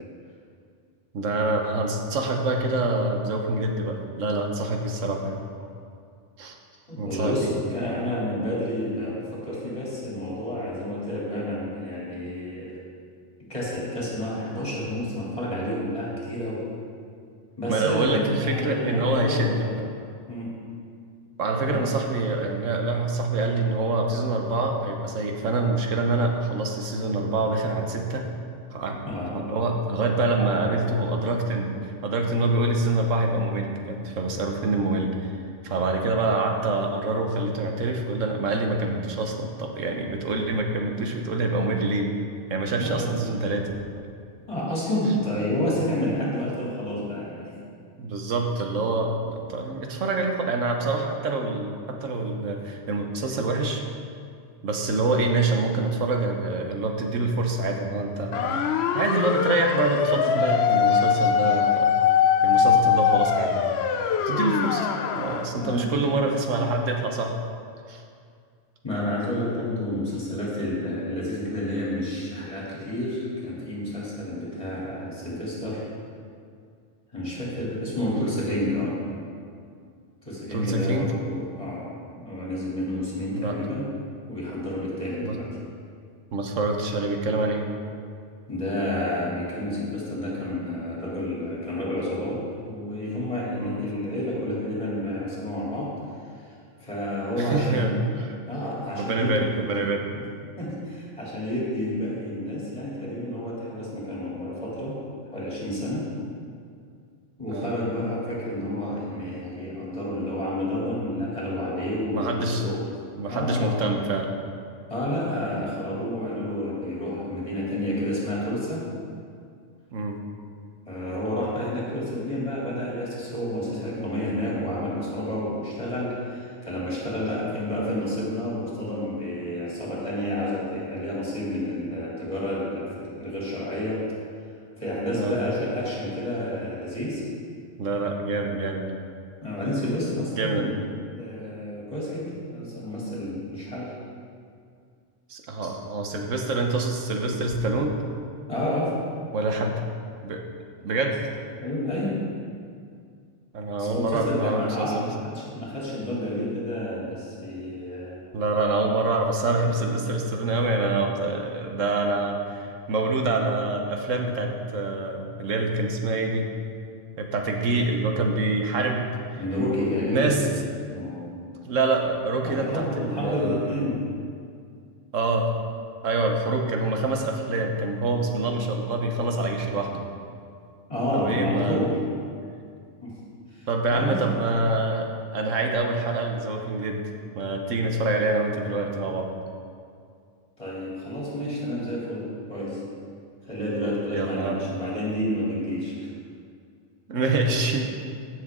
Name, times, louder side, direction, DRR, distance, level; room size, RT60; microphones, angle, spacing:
voice 1, 1.1-5.4 6.4-6.6 7.0-7.5 17.7-19.7 21.4-28.3 28.7-35.3 35.6-42.1 42.5-43.7 48.0-53.8 54.6-58.6 58.9-61.9 62.4-63.7 64.2-64.9 65.1-67.3 67.9-68.0 78.0-78.3 80.5-81.1 83.3-83.6 85.2-85.4 86.3-87.6 93.6-93.8 97.4-97.9 98.2-98.4 99.0-100.1 107.5-107.7 112.1-112.6 113.2-114.3 119.9-120.2 135.2-135.4 137.8-138.8 140.4-140.7 145.3-148.0 149.3-149.8 150.2-150.4 150.8-151.2 153.5-155.1 158.3-166.5 167.2-169.4 170.1-170.4 171.7-173.8 175.1-175.5 176.0-180.0 181.1-181.9 183.7-187.0 187.3-189.3 194.1-194.6 197.1-197.9, right 2 dB, 90° right, 3 dB, 1.3 m, -26 dB
voice 2, 6.9-12.7 13.5-16.6 17.6-18.1 18.4-19.8 20.3-20.5 21.7-21.8 29.0-29.3 30.4-30.5 42.8-43.1 44.5-47.5 65.5-66.0 68.8-75.8 77.1-79.0 80.2-81.9 82.2-83.9 84.3-85.5 88.5-95.9 96.3-96.4 96.8-97.9 98.1-99.7 100.1-100.2 100.6-105.0 105.3-106.1 107.4-112.7 113.3-113.8 114.9-118.9 120.9-134.0 134.8-137.2 139.4-140.8 141.1-144.0 145.6-145.7 148.5-149.0 151.6-152.2 153.8-158.2 159.6-159.9 169.3-171.4 172.4-174.0 180.9-182.0 183.0-183.2 183.5-184.3 190.6-192.8 193.5-196.1, left 1 dB, 25° left, -7 dB, 2.9 m, -30 dB
sound 1, 58.3-65.5, left 8 dB, 65° left, 0.8 m, -22 dB
15.0 x 6.4 x 3.7 m, 2.2 s
omnidirectional pair, 1.3 m